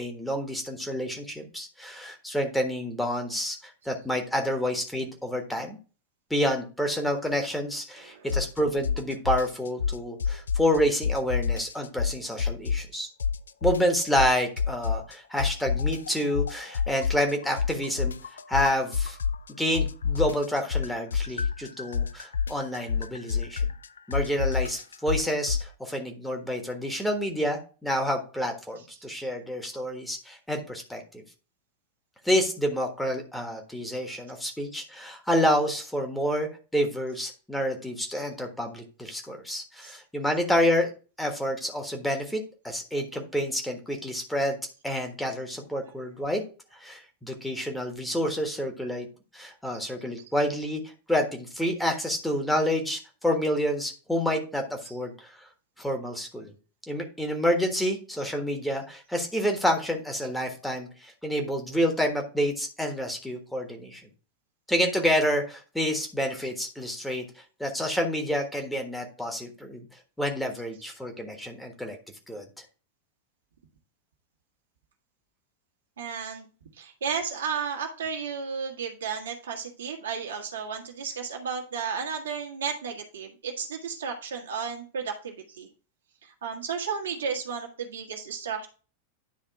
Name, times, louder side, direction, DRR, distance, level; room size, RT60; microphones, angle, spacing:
voice 1, 0.0-5.8 6.3-13.1 13.6-18.2 18.5-19.2 19.6-23.7 24.1-31.2 32.2-40.9 41.2-44.6 44.8-46.4 46.7-49.1 49.3-50.8 51.1-55.5 55.8-56.5 56.9-64.0 64.7-67.2 67.6-69.9 70.2-72.0 72.3-72.5, equal, 5° left, 3 dB, 1.4 m, -28 dB
sound 1, 8.3-8.6 8.8-10.8 11.0-12.9 13.2-15.1 15.4-19.5 19.7-25.6, left 6 dB, 70° left, 0.3 m, -27 dB
voice 2, 76.0-76.5 76.8-85.7 86.2-88.7, right 6 dB, 65° right, 2 dB, 1.6 m, -33 dB
10.0 x 3.6 x 4.7 m, 0.36 s
figure-of-eight pair, 90°, 0 cm